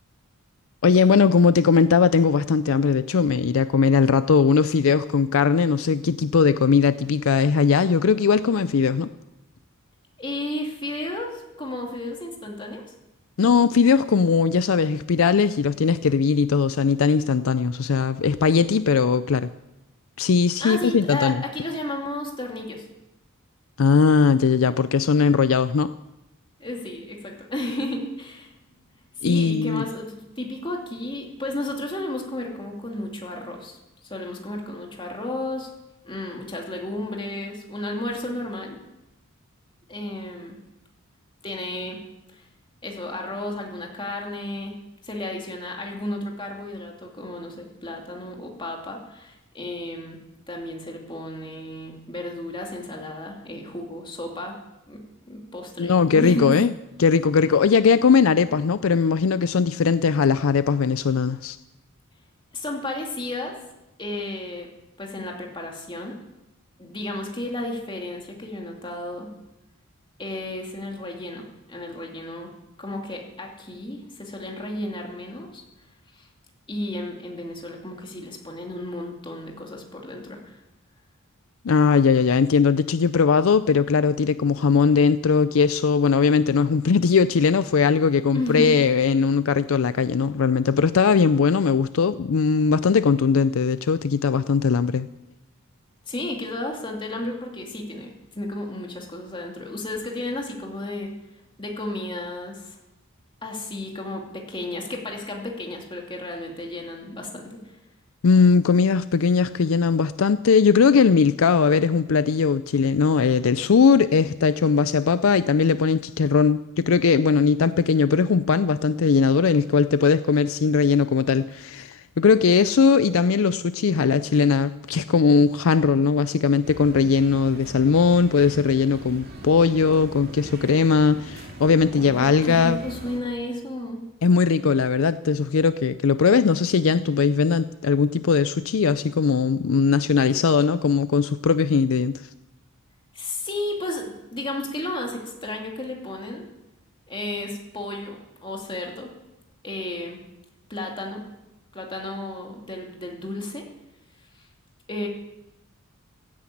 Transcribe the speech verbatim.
Oye, bueno, como te comentaba, tengo bastante hambre. De hecho, me iré a comer al rato unos fideos con carne. No sé qué tipo de comida típica es allá. Yo creo que igual comen fideos, ¿no? ¿Y fideos? ¿Como fideos instantáneos? No, fideos como, ya sabes, espirales y los tienes que hervir y todo, o sea, ni tan instantáneos. O sea, espagueti, pero claro. Sí, sí, Ah, es sí, a- instantáneo. aquí los llamamos tornillos. Ah, ya, ya, ya, porque son enrollados, ¿no? Eh, sí, exacto. Sí, ¿y qué más? Y Típico aquí, pues nosotros solemos comer como con mucho arroz. Solemos comer con mucho arroz, mm, muchas legumbres, un almuerzo normal. em, Tiene eso, arroz, alguna carne, se le adiciona algún otro carbohidrato como, no sé, plátano o papa. Em, también se le pone verduras, ensalada, eh, jugo, sopa, mm, no, postre. qué rico, ¿eh? Qué rico, qué rico. Oye, que ya comen arepas, ¿no? Pero me imagino que son diferentes a las arepas venezolanas. Son parecidas, eh, pues en la preparación. Digamos que la diferencia que yo he notado es en el relleno. En el relleno, como que aquí se suelen rellenar menos y en, en Venezuela como que sí les ponen un montón de cosas por dentro. Ah, ya, ya, ya, entiendo. De hecho, yo he probado, pero claro, tiene como jamón dentro, queso. Bueno, obviamente no es un platillo chileno, fue algo que compré en un carrito en la calle, ¿no? Realmente. Pero estaba bien bueno, me gustó. mm, Bastante contundente, de hecho, te quita bastante el hambre. Sí, queda bastante el hambre porque sí, tiene, tiene como muchas cosas adentro. Ustedes que tienen así como de, de comidas así como pequeñas, que parezcan pequeñas pero que realmente llenan bastante. Mm, comidas pequeñas que llenan bastante. Yo creo que el milcao, a ver, es un platillo chileno eh, del sur, eh, está hecho en base a papa y también le ponen chicharrón. Yo creo que, bueno, ni tan pequeño, pero es un pan bastante llenador, el cual te puedes comer sin relleno como tal. Yo creo que eso y también los sushis a la chilena, que es como un hand roll, ¿no? Básicamente con relleno de salmón, puede ser relleno con pollo, con queso crema, obviamente lleva Ay, qué rico alga. suena eso. Es muy rico, la verdad, te sugiero que, que lo pruebes. No sé si allá en tu país vendan algún tipo de sushi así como nacionalizado, ¿no? Como con sus propios ingredientes. Sí, pues digamos que lo más extraño que le ponen es pollo o cerdo, eh, plátano, plátano del, del dulce, eh,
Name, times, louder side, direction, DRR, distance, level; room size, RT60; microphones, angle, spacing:
voice 1, 0.8-9.1 13.4-19.5 20.2-21.4 23.8-25.9 29.2-29.8 55.8-56.7 57.0-61.6 81.6-95.1 108.2-132.8 134.2-142.3, left 5 dB, 65° left, 14 dB, 0.4 m, -19 dB
voice 2, 10.2-12.8 20.6-22.9 26.6-28.5 29.2-33.8 34.0-35.7 36.0-38.8 39.9-40.6 41.4-42.0 42.3-42.5 42.8-44.8 45.0-54.6 54.9-56.6 57.4-57.7 62.5-63.6 64.0-64.7 65.0-66.2 66.8-69.3 70.2-72.5 72.8-75.6 76.2-76.3 76.7-80.6 88.3-88.7 96.1-101.1 101.6-102.8 103.4-107.8 131.9-134.0 140.3-140.4 143.1-146.5 147.1-149.1 149.6-150.2 150.7-151.2 151.7-153.7 154.3-154.5 154.9-155.1, left 1 dB, 25° left, 0 dB, 2.7 m, -33 dB
sound 1, 126.6-133.2, right 1 dB, 45° right, 2.4 m, -41 dB
16.0 x 9.8 x 8.5 m, 0.96 s
head